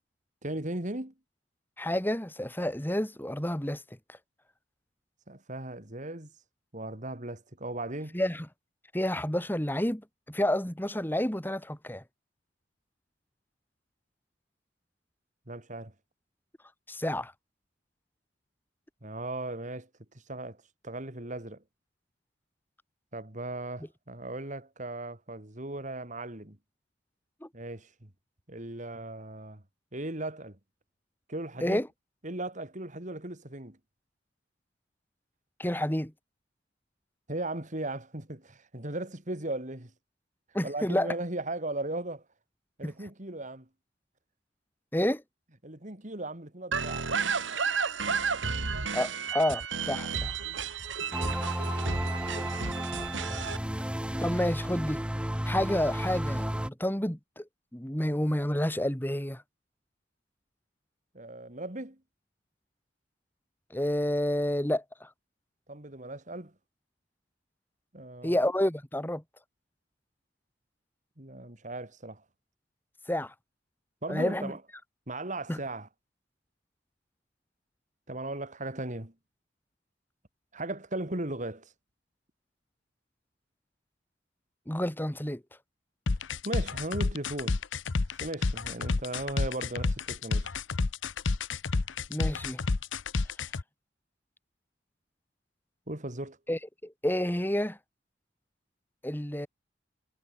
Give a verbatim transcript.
تاني تاني تاني. حاجة سقفها ازاز وارضها بلاستيك. سقفها ازاز وارضها بلاستيك، اه وبعدين؟ فيها فيها حداشر لعيب، فيها قصدي اتناشر لعيب وثلاث حكام. لا مش عارف. الساعة. اه ماشي، تشتغل تشتغل لي في الازرق. طب آه، اقول لك آه، فزورة يا معلم. ماشي. ال آه، ايه اللي اتقل؟ كيلو الحديد. ايه؟ ايه اللي اتقل، كيلو الحديد ولا كيلو السفنج؟ كيلو حديد. ايه يا عم، في إيه يا عم؟ انت ما درستش فيزياء ولا ايه؟ ولا علوم ولا لا. اي حاجه ولا رياضه؟ الاتنين كيلو يا عم. ايه؟ الاتنين كيلو يا عم، الاتنين قد بعض. اه, آه. صح صح. طب ماشي، خد دي. حاجة حاجة بتنبض ما- وما يعملهاش قلب، هي؟ آه، منبه. إيه؟ لا. تنبض وملهاش قلب. هي آه. قريبة، انت قربت. لا مش عارف الصراحه. ساعة. انا ليه برضو بحب. طب، معلق على الساعه. طب انا اقول لك حاجه تانية. حاجه بتتكلم كل اللغات. جوجل ترانسليت. ماشي، احنا نقول التليفون. بس ماشي يعني، انت هو هي برضه نفس الفكره، ماشي. ماشي. قول فزورتك. ايه؟ إيه هي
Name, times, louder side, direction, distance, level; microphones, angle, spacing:
voice 1, 0.4-1.1 5.3-6.3 6.7-8.2 15.5-15.9 19.0-19.9 20.3-20.6 20.8-21.6 23.1-26.6 27.5-28.1 28.5-29.6 29.9-30.6 31.3-31.8 32.2-33.8 37.3-39.9 40.6-42.2 42.8-43.7 45.6-47.1 61.1-62.0 65.7-66.5 67.9-68.4 71.2-72.2 74.0-74.6 75.1-75.9 78.1-79.1 80.5-81.7 86.4-87.6 88.2-90.5 95.9-96.4, right 2 dB, 40° right, 3.2 m, -37 dB
voice 2, 1.8-3.8 4.1-4.2 8.1-8.5 8.9-12.0 16.9-17.3 27.4-27.5 31.6-31.9 35.6-36.1 40.5-41.1 42.8-42.9 44.9-45.2 48.9-50.3 54.2-55.0 55.4-59.4 63.7-65.1 68.2-69.2 73.1-73.3 74.1-74.5 75.5-75.6 84.7-85.4 92.1-92.6 96.5-97.8 99.0-99.5, left 1 dB, 10° left, 2.5 m, -29 dB
sound 1, 46.7-53.6, right 5 dB, 85° right, 2.2 m, -32 dB
sound 2, 51.1-56.7, equal, 5° right, 1.2 m, -33 dB
sound 3, 86.1-93.6, left 3 dB, 85° left, 0.8 m, -29 dB
head